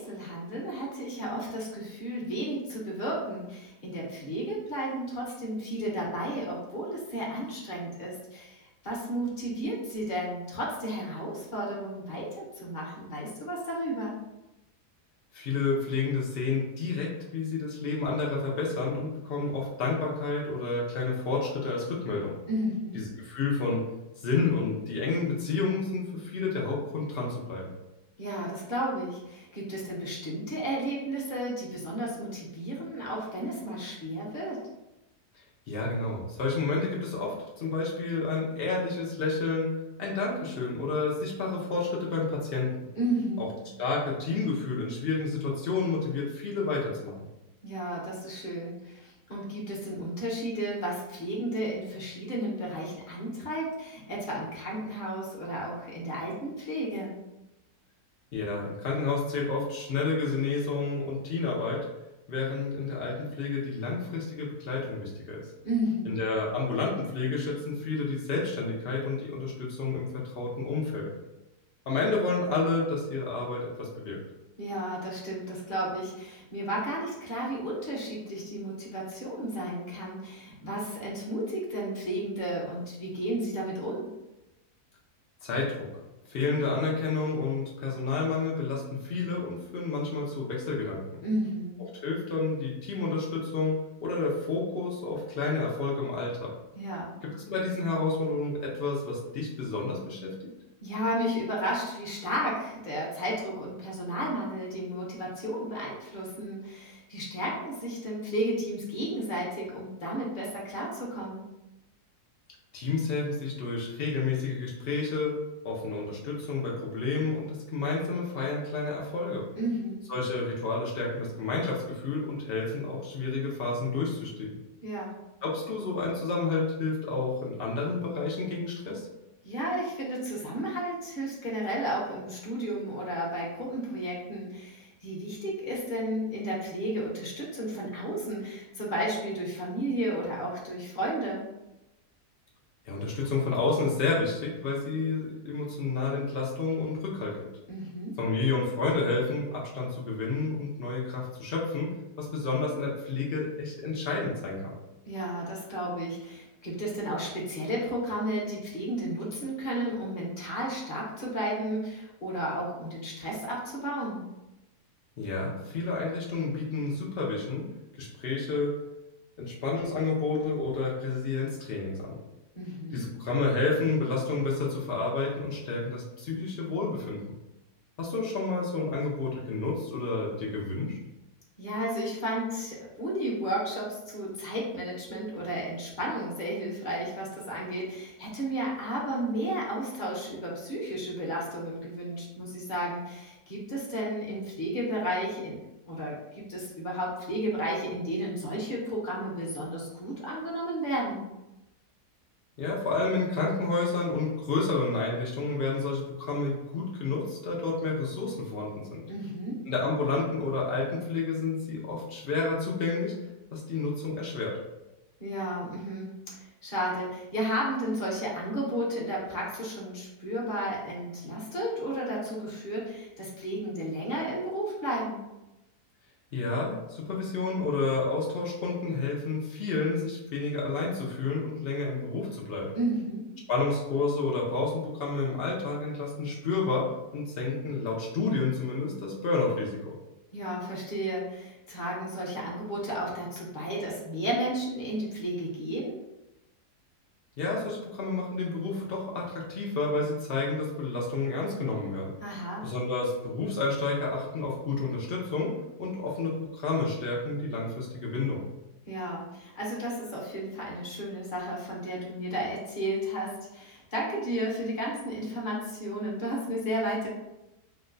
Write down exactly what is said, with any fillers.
Einzelhandel hatte ich ja oft das Gefühl, wenig zu bewirken. In der Pflege bleiben trotzdem viele dabei, obwohl es sehr anstrengend ist. Was motiviert Sie denn, trotz der Herausforderungen weiterzumachen? Weißt du was darüber? Viele Pflegende sehen direkt, wie sie das Leben anderer verbessern und bekommen oft Dankbarkeit oder kleine Fortschritte als Rückmeldung. Mhm. Dieses Gefühl von Sinn und die engen Beziehungen sind für viele der Hauptgrund, dran zu bleiben. Ja, das glaube ich. Gibt es denn bestimmte Erlebnisse, die besonders motivieren, auch wenn es mal schwer wird? Ja, genau. Solche Momente gibt es oft. Zum Beispiel ein ehrliches Lächeln, ein Dankeschön oder sichtbare Fortschritte beim Patienten. Auch Mhm. das starke Teamgefühl in schwierigen Situationen motiviert viele weiterzumachen. Ja, das ist schön. Und gibt es denn Unterschiede, was Pflegende in verschiedenen Bereichen antreibt, etwa im Krankenhaus oder auch in der Altenpflege? Ja, im Krankenhaus zählt oft schnelle Genesung und Teamarbeit, während in der Altenpflege die langfristige Begleitung wichtiger ist. In Mhm. der ambulanten Pflege schätzen viele die Selbstständigkeit und die Unterstützung im vertrauten Umfeld. Am Ende wollen alle, dass ihre Arbeit etwas bewirkt. Ja, das stimmt, das glaube ich. Mir war gar nicht klar, wie unterschiedlich die Motivation sein kann. Was entmutigt denn Pflegende und wie gehen sie damit um? Zeitdruck, fehlende Anerkennung und Personalmangel belasten viele und führen manchmal zu Wechselgedanken. Mhm. Oft hilft dann die Teamunterstützung oder der Fokus auf kleine Erfolge im Alltag. Ja. Gibt es bei diesen Herausforderungen etwas, was dich besonders beschäftigt? Ja, mich überrascht, wie stark der Zeitdruck und Personalmangel die Motivation beeinflussen. Wie stärken sich denn Pflegeteams gegenseitig, um damit besser klarzukommen? Teams helfen sich durch regelmäßige Gespräche, offene Unterstützung bei Problemen und das gemeinsame Feiern kleiner Erfolge. Mhm. Solche Rituale stärken das Gemeinschaftsgefühl und helfen auch, schwierige Phasen durchzustehen. Ja. Glaubst du, so ein Zusammenhalt hilft auch in anderen Bereichen gegen Stress? Ja, ich finde, Zusammenhalt hilft generell auch im Studium oder bei Gruppenprojekten. Wie wichtig ist denn in der Pflege Unterstützung von außen, zum Beispiel durch Familie oder auch durch Freunde? Ja, Unterstützung von außen ist sehr wichtig, weil sie emotionale Entlastung und Rückhalt gibt. Mhm. Familie und Freunde helfen, Abstand zu gewinnen und neue Kraft zu schöpfen, was besonders in der Pflege echt entscheidend sein kann. Ja, das glaube ich. Gibt es denn auch spezielle Programme, die Pflegende nutzen können, um mental stark zu bleiben oder auch um den Stress abzubauen? Ja, viele Einrichtungen bieten Supervision, Gespräche, Entspannungsangebote oder Resilienztrainings an. Diese Mhm. Programme helfen, Belastungen besser zu verarbeiten und stärken das psychische Wohlbefinden. Hast du schon mal so ein Angebot genutzt oder dir gewünscht? Ja, also ich fand Uni-Workshops zu Zeitmanagement oder Entspannung sehr hilfreich, was das angeht. Hätte mir aber mehr Austausch über psychische Belastungen gewünscht, muss ich sagen. Gibt es denn im Pflegebereich in, oder gibt es überhaupt Pflegebereiche, in denen solche Programme besonders gut angenommen werden? Ja, vor allem in Krankenhäusern und größeren Einrichtungen werden solche Programme gut genutzt, da dort mehr Ressourcen vorhanden sind. In Mhm. der ambulanten oder Altenpflege sind sie oft schwerer zugänglich, was die Nutzung erschwert. Ja, mhm. Schade. Ja, haben denn solche Angebote in der Praxis schon spürbar entlastet oder dazu geführt, dass Pflegende länger im Beruf bleiben? Ja, Supervision oder Austauschrunden helfen vielen, sich weniger allein zu fühlen und länger im Beruf zu bleiben. Mhm. Spannungskurse oder Pausenprogramme im Alltag entlasten spürbar und senken laut Studien zumindest das Burnout-Risiko. Ja, verstehe. Tragen solche Angebote auch dazu bei, dass mehr Menschen in die Pflege gehen? Ja, solche Programme machen den Beruf doch attraktiver, weil sie zeigen, dass Belastungen ernst genommen werden. Aha. Besonders Berufseinsteiger achten auf gute Unterstützung und offene Programme stärken die langfristige Bindung. Ja, also das ist auf jeden Fall eine schöne Sache, von der du mir da erzählt hast. Danke dir für die ganzen Informationen. Du hast mir sehr weitergeholfen.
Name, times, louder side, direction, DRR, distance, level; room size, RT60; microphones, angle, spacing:
voice 1, 0.0-14.2 22.5-23.0 28.2-34.6 43.0-43.5 47.6-57.1 65.6-66.1 74.6-84.1 91.2-91.8 96.7-97.2 100.8-111.5 119.5-120.1 124.8-125.1 129.4-141.5 147.7-148.2 155.1-164.2 172.5-173.0 181.6-195.6 195.9-201.2 209.1-209.6 215.2-225.2 232.7-233.3 240.3-246.0 252.2-252.7 258.9-267.1, right 1 dB, 40° left, -4 dB, 0.8 m, -33 dB
voice 2, 15.3-22.3 22.9-23.8 24.2-27.7 35.7-39.7 40.0-42.7 43.4-43.5 43.8-47.2 58.3-61.8 62.3-65.4 66.1-71.1 71.9-74.2 85.4-85.9 86.3-91.0 92.0-93.8 94.0-96.5 97.3-100.5 112.7-115.4 115.6-119.5 120.1-124.6 125.4-129.1 142.8-147.4 148.2-151.9 152.2-154.7 165.2-167.7 168.0-168.7 169.4-172.2 172.9-177.4 178.0-181.0 202.6-209.0 209.7-213.1 213.5-214.6 226.3-232.7 233.5-239.9 247.4-252.1 252.6-258.4, left 4 dB, 80° left, -3 dB, 0.5 m, -30 dB
2.9 x 2.1 x 3.7 m, 0.95 s
omnidirectional pair, 1.7 m